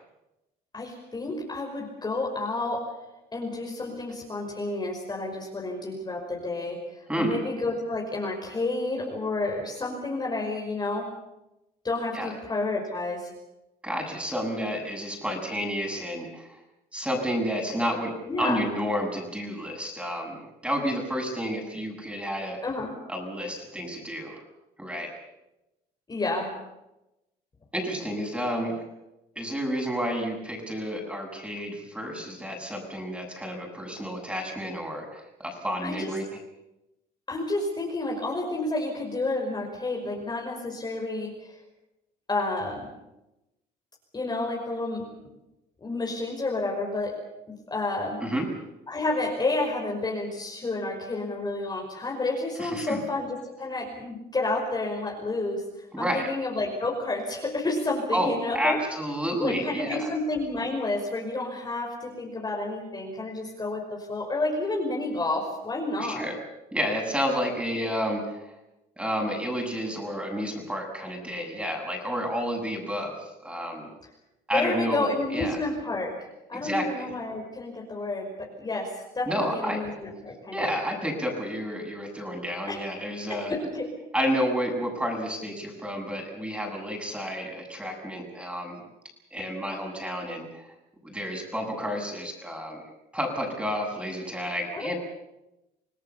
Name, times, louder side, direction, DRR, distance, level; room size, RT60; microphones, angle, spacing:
voice 1, 0.7-2.8 3.3-6.8 7.2-11.1 11.8-13.3 18.3-18.6 22.6-22.9 26.1-26.5 35.8-36.1 37.3-41.6 42.3-42.9 44.1-45.0 45.8-47.1 47.7-48.2 48.9-55.6 56.0-58.8 59.4-66.2 74.5-76.1 76.5-78.9 79.1-80.8 82.7-82.8 83.3-83.9 94.7-94.9, left 2 dB, 25° left, 0 dB, 5.4 m, -30 dB
voice 2, 7.1-7.4 12.1-12.3 13.8-16.5 16.9-18.1 18.4-22.6 23.1-24.4 24.8-25.1 27.7-28.8 29.4-36.3 48.2-48.5 52.6-53.0 55.9-56.3 58.1-60.1 66.0-66.4 66.7-68.5 69.0-73.9 74.5-75.6 76.5-77.1 79.3-79.8 80.5-83.5 84.1-88.8 89.3-90.7 91.0-92.9 93.1-95.0, equal, 5° right, 2 dB, 7.5 m, -30 dB
27.0 x 18.5 x 7.2 m, 0.94 s
cardioid pair, 110°, 17 cm